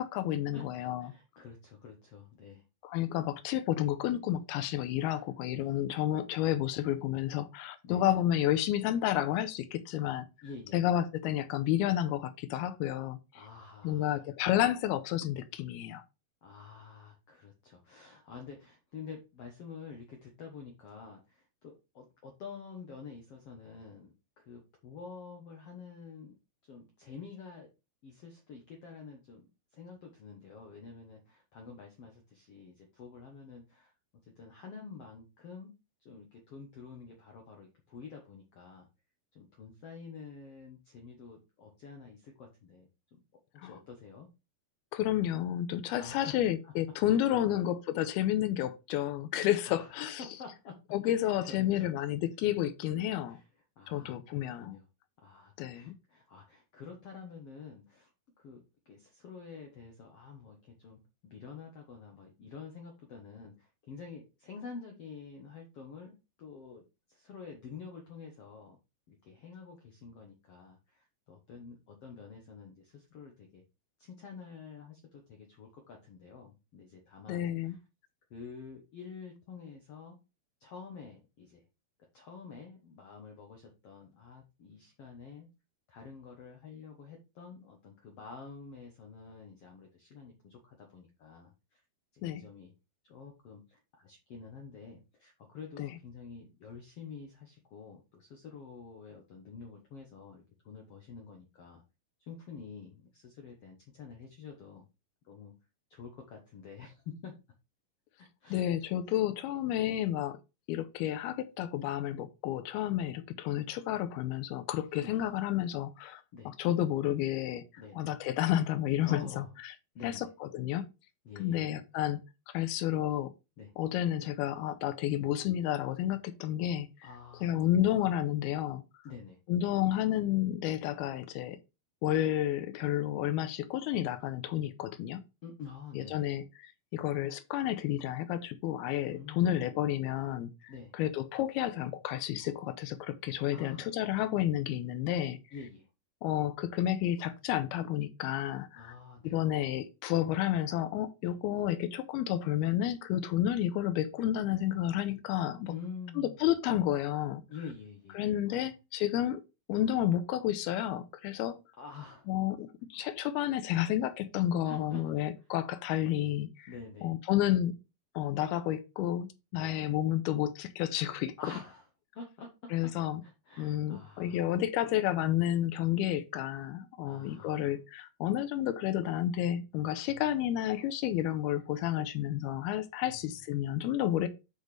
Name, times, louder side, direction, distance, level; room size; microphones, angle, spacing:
voice 1, 0.0-1.1 2.8-10.3 10.7-13.2 13.8-16.0 43.6-43.7 44.9-50.2 50.9-53.4 53.9-54.8 55.6-56.0 77.3-77.8 92.2-92.4 95.8-95.9 108.5-110.4 110.7-117.6 118.0-119.4 120.0-120.9 121.4-122.2 122.5-123.3 123.8-126.9 127.4-128.8 129.5-131.6 132.0-135.2 136.0-136.4 136.9-145.4 146.2-148.9 149.2-155.7 156.2-157.4 158.2-159.4 159.7-161.6 162.3-166.7 167.0-167.7 168.2-171.5 172.7-173.2 173.6-184.3, left 12 dB, 85° left, 2.6 m, -31 dB
voice 2, 1.0-2.6 5.0-5.3 7.8-8.0 10.4-10.8 13.3-14.2 16.4-26.3 26.7-27.7 28.0-33.9 34.2-35.7 36.0-38.9 39.3-44.3 46.0-46.3 46.6-46.7 47.1-47.6 49.6-49.9 50.2-50.8 51.0-51.9 53.3-53.5 53.8-54.9 55.2-58.1 58.4-66.1 66.4-66.8 67.1-68.8 69.1-73.6 74.0-77.8 78.3-80.2 80.6-81.6 82.0-85.5 85.9-91.8 92.1-92.7 93.0-101.8 102.2-104.9 105.2-105.5 105.9-107.3 108.2-108.9 115.0-115.1 116.3-116.5 117.8-118.1 119.0-119.6 119.9-120.3 121.2-121.8 123.6-123.7 127.0-127.7 129.0-129.4 135.4-136.3 139.1-139.7 140.7-140.9 143.5-143.9 145.5-145.9 148.7-149.3 151.2-151.3 155.7-156.4 157.5-158.7 161.8-162.3 164.7-165.0 166.7-167.1 169.6-169.9 171.4-171.9 172.1-172.9 173.2-174.6 177.1-177.7 180.1-180.3 183.0-183.3, left 5 dB, 70° left, 1.4 m, -48 dB
8.2 x 5.2 x 3.2 m
omnidirectional pair, 4.4 m